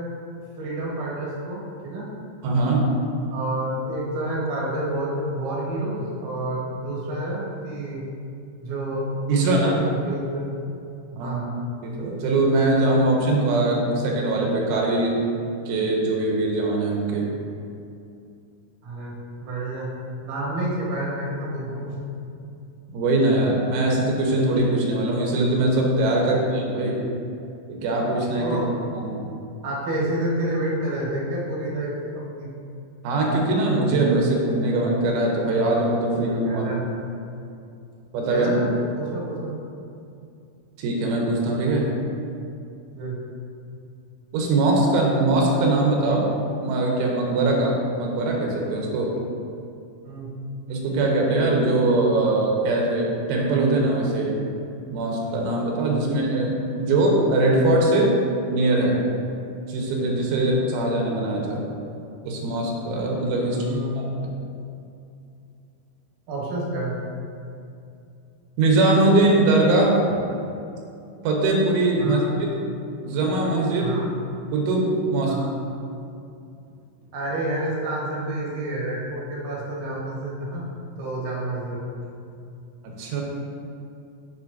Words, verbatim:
Freedom fighters को, ठीक है। हाँ हाँ। और एक तो है कारगिल वॉर वॉर हीरोज, और दूसरा है कि जो तीसरा था। कारगिल में। हाँ हाँ। ये तो चलो मैं जाऊंगा ऑप्शन सेकंड वाले पे, कारगिल के जो भी वीर जवान हैं उनके। अरे बढ़िया, नाम में ही छिपा है कहीं ना कुछ ना कुछ। वही ना यार, मैं ऐसे तो क्वेश्चन थोड़ी पूछने वाला हूँ, इसलिए तो मैं सब तैयार करके आया हूँ भाई कि क्या पूछना है तो कैसे। आपके इसी दिन के लिए वेट कर रहे थे क्या पूरी लाइफ से अपनी? हाँ क्योंकि ना मुझे वैसे घूमने का मन कर रहा है, तो भाई आज हूँ तो फ्री हूँ अब, अरे पता भी चलो, नहीं। पूछो पूछो। ठीक है मैं पूछता हूँ, ठीक है। जी। उस मॉस्क का मॉस्क का नाम बताओ। म- क्या मकबरा का, मकबरा कह सकते हैं उसको। हम्म, इसको क्या कहते हैं यार, जो अ, क्या टेम्पल होते हैं ना वैसे। मॉस्क का नाम बताओ जिसमें जो रेड फोर्ट से नियर है, जिस जिसे शाहजहां ने बनाया था। उस मॉस्क का मतलब हिस्ट्री। हम्म, ऑप्शंस क्या है? निजामुद्दीन दरगाह, फतेहपुरी हाँ मस्जिद, जमा मस्जिद, हाँ कुतुब मॉस्क। हाँ। अरे यार, इसका आंसर तो इजी है, रेड फोर्ट के पास तो जामा मस्जिद है ना, तो जामा मस्जिद है। अच्छा।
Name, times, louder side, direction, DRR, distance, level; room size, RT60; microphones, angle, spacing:
voice 1, 0.6-2.1 3.3-8.0 8.6-10.5 11.1-11.5 18.8-19.9 20.2-21.9 26.2-26.4 28.4-28.7 29.6-32.5 36.4-36.8 38.3-38.7 38.9-39.5 42.9-43.2 47.4-47.6 50.0-50.3 63.4-64.2 66.3-67.0 72.0-72.3 73.8-74.1 75.3-75.5 77.1-80.7 81.0-81.8, right 1 dB, 55° right, -5 dB, 2.5 m, -29 dB
voice 2, 2.4-2.9 9.3-9.8 11.1-11.4 11.8-15.2 15.7-17.3 22.9-27.1 27.7-28.5 28.9-29.3 33.0-36.7 38.1-38.5 40.8-41.9 44.3-46.3 46.6-49.1 50.7-54.4 54.9-58.1 58.5-59.0 59.7-61.6 62.3-63.6 68.6-70.0 71.2-72.2 72.6-72.7 73.0-73.9 74.5-75.4 82.8-83.2, right 2 dB, 90° right, -2 dB, 3.5 m, -21 dB
10.5 x 6.3 x 2.7 m, 2.6 s
omnidirectional pair, 5.3 m